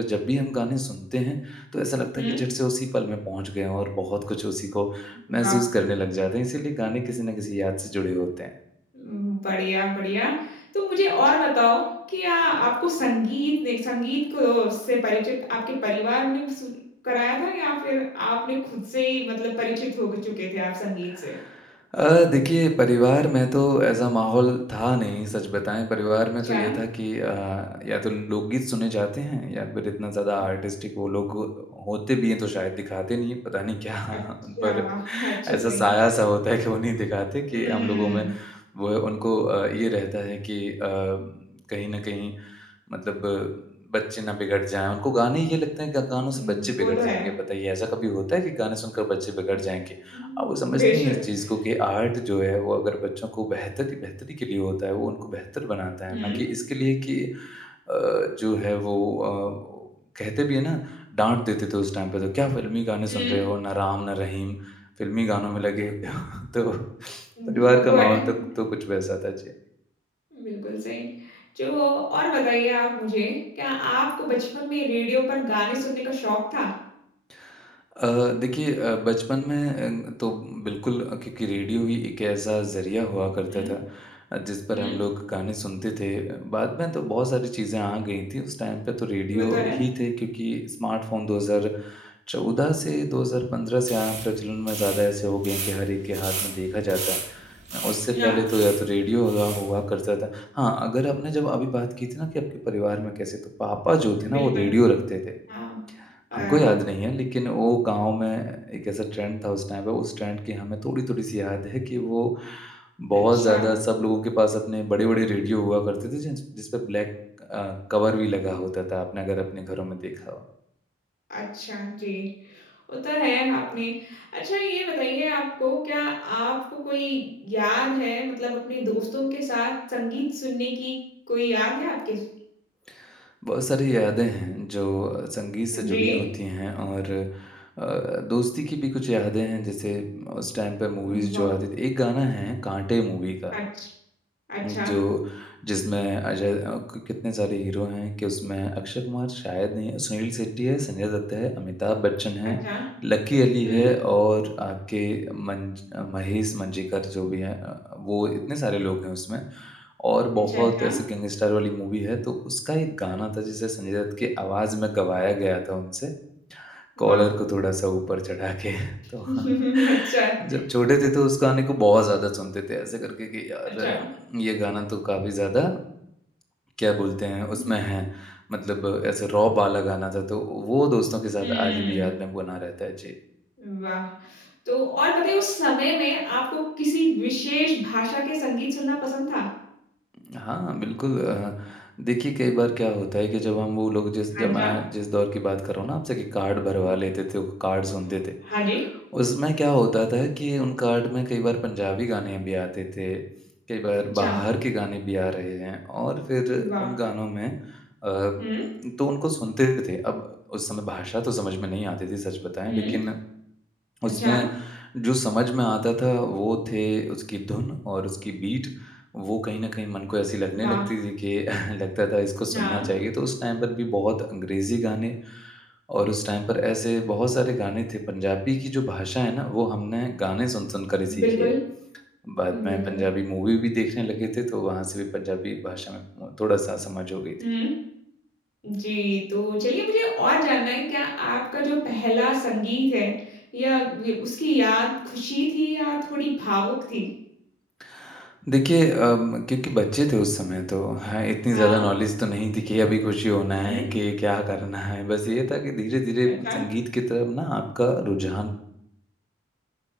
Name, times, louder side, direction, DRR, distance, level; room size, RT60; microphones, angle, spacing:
voice 1, 0.0-8.5 21.3-41.4 41.7-43.5 43.9-54.1 54.4-59.9 60.1-64.7 65.0-68.2 68.6-69.4 77.3-102.3 102.7-105.3 106.0-117.1 117.5-120.4 133.0-143.5 144.6-166.1 166.5-169.3 169.7-174.0 174.3-175.8 176.8-183.1 190.3-198.3 199.1-203.2 203.7-207.5 208.0-208.4 208.8-210.2 210.5-213.1 214.0-225.6 225.9-231.5 232.2-237.3 247.8-258.5, equal, 5° left, 2 dB, 0.9 m, -26 dB
voice 2, 8.9-16.7 17.0-21.4 26.4-26.7 34.1-34.2 34.6-35.9 37.5-38.3 46.3-47.3 50.1-51.1 56.1-56.4 63.1-63.4 67.4-68.3 70.3-76.7 83.5-83.7 84.7-84.9 89.3-89.8 98.1-98.4 104.1-104.7 105.5-105.8 106.3-106.7 113.4-113.6 121.3-131.0 131.3-132.3 135.7-136.2 141.1-141.5 143.5-143.9 144.5-144.9 152.6-152.8 153.6-153.9 160.5-160.9 167.0-167.2 169.2-170.5 173.6-174.1 177.5-177.6 181.4-182.1 183.6-189.5 194.3-194.7 196.8-196.9 198.5-198.9 204.1-204.4 206.5-206.9 208.4-208.6 212.6-212.9 214.2-214.4 220.6-220.8 222.5-222.8 231.1-231.6 232.5-233.0 237.4-237.7 238.6-247.1 251.5-251.8 253.6-253.8 256.4-256.6, left 1 dB, 45° left, -2 dB, 3.4 m, -25 dB
sound 1, 93.8-99.7, right 5 dB, 35° right, 1.5 m, -33 dB
9.6 x 5.5 x 5.6 m, 0.72 s
head